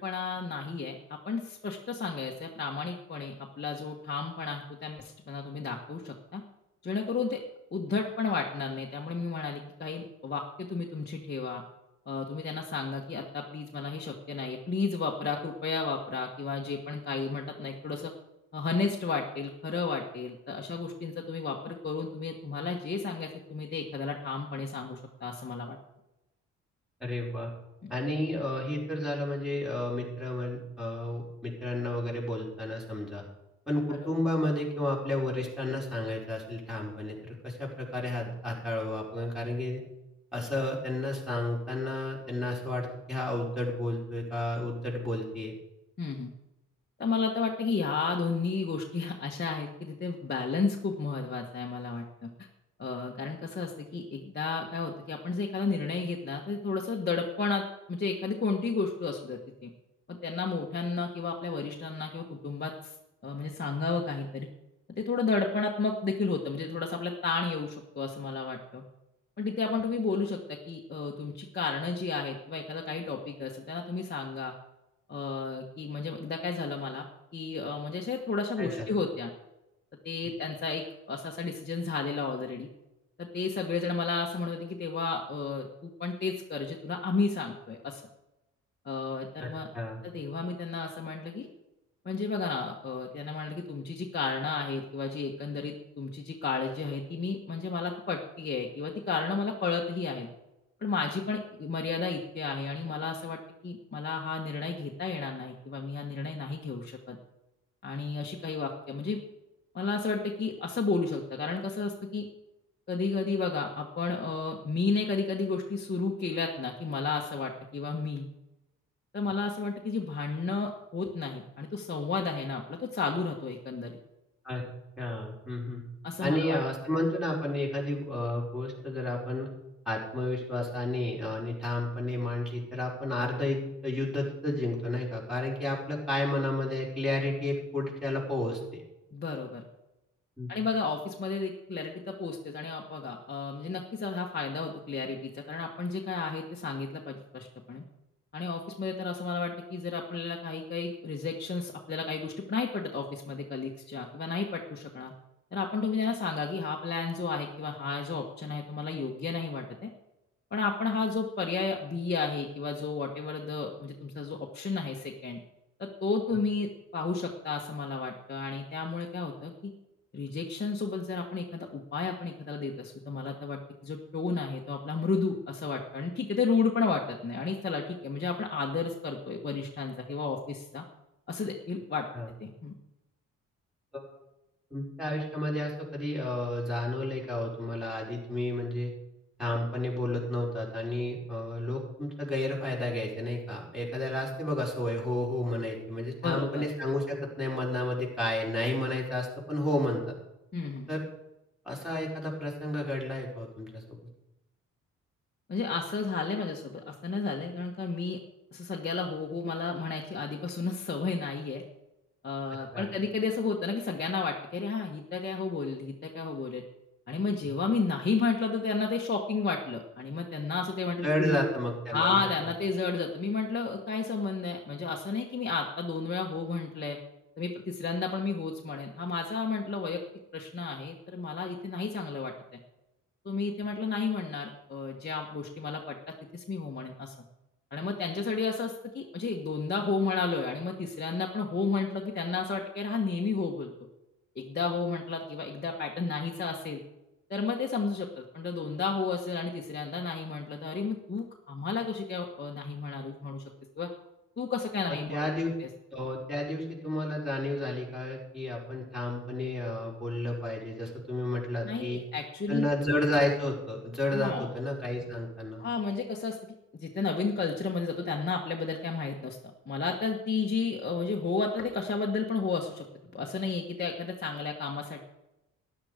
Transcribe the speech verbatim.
पणा नाहीये. आपण स्पष्ट सांगायचंय प्रामाणिकपणे आपला जो ठामपणा आहे तो त्या मेसेजमधनं तुम्ही दाखवू शकता. जेणेकरून ते उद्धट पण वाटणार नाही. त्यामुळे मी म्हणाले, की काही वाक्य तुम्ही तुमची ठेवा. अ, तुम्ही त्यांना सांगा, की "आता प्लीज मला हे शक्य नाहीये. प्लीज वापरा, कृपया वापरा" किंवा जे पण काही म्हणतात ना, एक थोडंसं हनेस्ट वाटेल, खरं वाटेल. तर अशा गोष्टींचा तुम्ही वापर करून तुम्ही तुम्हाला जे सांगायचं तुम्ही ते एखाद्याला ठामपणे सांगू शकता असं मला वाटतं. अरे वाह! हं. आणि अ, हे तर झालं म्हणजे अ, मित्र म्हण अ, मित्रांना वगैरे बोलताना समजा. पण बरोबर. कुटुंबामध्ये किंवा आपल्या वरिष्ठांना सांगायचं असेल ठामपणे, तर कशाप्रकारे हात हाताळावं आपण? कारण की असं त्यांना सांगताना त्यांना असं वाटतं, की हा उद्धट बोलतोय का उद्धट बोलतीये. हं, हं. तर मला तर वाटतं, की ह्या दोन्ही गोष्टी अशा आहेत, की तिथे बॅलन्स खूप महत्त्वाचा आहे मला वाटतं. अ, कारण कसं असतं, की एकदा काय होतं, की आपण जर एखादा निर्णय घेतला, तर थोडंसं दडपणात म्हणजे एखादी कोणतीही गोष्ट असू द्या तिथे. मग त्यांना मोठ्यांना किंवा आपल्या वरिष्ठांना किंवा कुटुंबात अ, म्हणजे सांगावं काहीतरी, तर ते थोडं दडपणात्मक देखील होतं. म्हणजे थोडासा आपल्याला ताण येऊ शकतो असं मला वाटतं. पण तिथे आपण तुम्ही बोलू शकता, की अ, तुमची कारणं जी आहेत किंवा एखादा काही टॉपिक असेल त्यांना तुम्ही सांगा. अ, की म्हणजे एकदा काय झालं मला, की अ, म्हणजे अशा थोड्याशा काय गोष्टी झालं? होत्या. तर ते त्यांचा एक असा-असा डिसिजन झालेला ऑलरेडी. तर ते सगळेजण मला असं म्हणत होते, की तेव्हा अ, "तू पण तेच कर जे तुला आम्ही सांगतोय," असं. अ, तर मग अच्छा. तर तेव्हा मी त्यांना असं म्हटलं, की म्हणजे बघा ना, अ, त्यांना म्हटलं, की तुमची जी कारणं आहेत किंवा जी एकंदरीत तुमची जी काळजी आहे, ती मी म्हणजे मला ती पटती आहे किंवा ती कारणं मला कळतही आहेत. पण माझी पण मर्यादा इथे आहे आणि मला असं वाटतं, की मला हा निर्णय घेता येणार नाही किंवा मी हा निर्णय नाही घेऊ शकत. आणि अशी काही वाक्य म्हणजे मला असं वाटतं, की असं बोलू शकतं. कारण कसं असतं, की कधी-कधी बघा आपण अ, मीने कधी-कधी गोष्टी सुरू केल्यात ना, की मला असं वाटतं किंवा मी, तर मला असं वाटतं, की जी भांडणं होत नाहीत आणि तो संवाद आहे ना आपला, तो चालू राहतो एकंदरीत, अच्छा. हं, हं. असं आणि मला अ, वाटतं. असं म्हणतो ना आपण एखादी अ, गोष्ट जर आपण आत्मविश्वासाने आणि ठामपणे मांडली, तर आपण अर्ध युद्ध युद्ध तिथंच जिंकतो नाही का? कारण की आपलं काय मनामध्ये क्लॅरिटी एक पुढच्याला पोहोचते. बरोबर. हं. आणि बघा ऑफिसमध्ये देखील क्लॅरिटी तर पोहोचतेच आणि अ, बघा अ, म्हणजे नक्कीच हा फायदा होतो क्लॅरिटीचा कारण आपण जे काय आहे ते सांगितलं पाहिजे स्पष्टपणे. आणि ऑफिसमध्ये तर असं मला वाटतं, की जर आपल्याला काही-काही रिजेक्शन्स आपल्याला काही गोष्टी नाही पटत ऑफिसमध्ये कलीग्सच्या किंवा नाही पटू शकणार. तर आपण तुम्ही त्यांना सांगा, की हा प्लॅन जो आहे किंवा हा जो ऑप्शन आहे तो मला योग्य नाही वाटत आहे. पण आपण हा जो पर्याय बी आहे किंवा जो व्हॉटएव्हर द म्हणजे तुमचा जो ऑप्शन आहे सेकंड तर तो तुम्ही पाहू शकता असं मला वाटतं आणि त्यामुळे काय होतं, की रिजेक्शन सोबत जर आपण एखादा उपाय आपण एखाद्याला देत असू, तर मला तर वाटतं, की जो टोन आहे तो आपला मृदू असं वाटतं आणि ठीक आहे ते रूड पण वाटत नाही आणि चला ठीक आहे म्हणजे आपण आदरच करतोय वरिष्ठांचा किंवा ऑफिसचा असं देखील वाटतं हां. तिथे. हं. अ, तुमच्या आयुष्यामध्ये असं कधी अ, जाणवलंय का हो तुम्हाला आधी तुम्ही म्हणजे ठामपणे बोलत नव्हतात आणि अ, लोक तुमचा गैरफायदा घ्यायचे नाही का? एखाद्याला असते बघा सवय हो, हो म्हणायची म्हणजे बरोबर. ठामपणे सांगू शकत नाही मनामध्ये काय आहे? नाही म्हणायचं असतं पण हो म्हणतात. हं, हं. तर असा एखादा प्रसंग घडलाय का हो तुमच्यासोबत? म्हणजे असं झालंय माझ्यासोबत, असं नाही झालंय कारण का मी असं सगळ्याला हो, हो मला म्हणायची आधीपासूनच सवय नाहीये. अ, पण अच्छा. कधी-कधी असं होतं ना, की सगळ्यांना वाटतं, की "अरे हां, ही तर काय हो बोलेल, ही तर काय हो बोलेल." आणि मग जेव्हा मी नाही म्हटलं, तर त्यांना ते शॉकिंग वाटलं आणि मग त्यांना असं ते म्हटलं, जड की जातं मग त्यांना हां, नाही का? त्यांना ते जड जातं. मी म्हटलं, "काय संबंध आहे?" म्हणजे असं नाही, की मी आता दोन वेळा हो म्हटलंय, तर मी प- तिसऱ्यांदा पण मी होच म्हणेन. हा माझा म्हटलं वैयक्तिक प्रश्न आहे, तर मला इथे नाही चांगलं वाटत आहे. सो मी इथे म्हटलं नाही म्हणणार. अ, ज्या गोष्टी मला पटतात तिथेच मी हो म्हणेन असं. आणि मग त्यांच्यासाठी असं असतं, की म्हणजे दोनदा हो म्हणालोय आणि मग तिसऱ्यांदा पण हो म्हटलं, की त्यांना असं वाटतं, की अरे हा नेहमी हो बोलतो. एकदा हो म्हटलात किंवा एकदा पॅटर्न नाहीचा असेल, तर मग ते समजू शकतात. पण जर दोनदा हो असेल आणि तिसऱ्यांदा नाही म्हटलं, तर "अरे, मग तू क- आम्हाला कशी काय अ, नाही म्हणाली म्हणू शकतेस किंवा तू कसं काय मग नाही म्हणू त्या दिवशी शकतेस?" अ, त्या दिवशी तुम्हाला जाणीव झाली का, की आपण ठामपणे अ, बोललं पाहिजे? जसं तुम्ही म्हटलात, की नाही ॲक्चुअली त्यांना जड जायचं होतं, जड जात हां. होतं ना काही सांगताना. हां, म्हणजे कसं असतं, की जिथे नवीन कल्चरमध्ये जातो त्यांना आपल्याबद्दल काही माहीत नसतं. मला तर ती जी अ, म्हणजे हो आता ते कशाबद्दल पण हो असू शकतं. असं नाहीये, की त्या एखाद्या चांगल्या कामासाठी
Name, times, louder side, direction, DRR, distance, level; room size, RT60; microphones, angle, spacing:
voice 1, 0.0-6.4 6.8-7.4 7.7-11.6 12.1-18.1 18.5-25.8 27.8-27.9 46.0-46.3 47.0-52.3 52.8-59.7 60.1-62.9 63.2-64.5 65.0-68.8 69.4-74.5 75.1-77.1 77.3-79.3 80.0-82.7 83.2-88.0 88.8-89.7 90.0-91.5 92.0-100.3 100.8-107.2 107.8-109.2 109.7-112.3 112.9-118.3 119.1-124.0 126.0-126.6 139.1-139.7 140.5-147.8 148.3-155.1 155.5-159.9 160.5-165.4 165.8-169.7 170.1-180.8 181.3-182.1 182.4-182.7 196.2-196.6 200.5-201.0 205.5-208.2 208.5-211.6 212.2-216.6 217.1-221.5 221.9-227.0 227.4-230.0 230.3-232.6 233.2-236.0 236.3-237.1 237.7-243.7 244.3-246.8 247.3-253.4 253.8-253.9 254.4-255.2 255.6-255.7 261.6-262.7 264.1-264.5 265.6-266.4 266.7-269.4 269.6-275.1, left 4 dB, 35° left, 0 dB, 1.6 m, -32 dB
voice 2, 27.0-27.5 27.9-33.2 33.7-37.2 37.4-39.8 40.3-45.5 78.6-78.9 89.4-90.0 124.4-124.6 125.0-125.8 126.2-129.5 129.8-138.8 140.4-140.5 182.1-182.3 183.9-184.1 184.7-188.9 189.4-200.0 200.9-201.0 201.6-204.0 212.7-212.9 221.0-222.3 255.1-255.5 255.9-262.0 262.5-265.6, left 1 dB, ahead, -2 dB, 5.1 m, -32 dB
12.5 x 11.0 x 5.1 m, 0.92 s
cardioid pair, 90°, 30 cm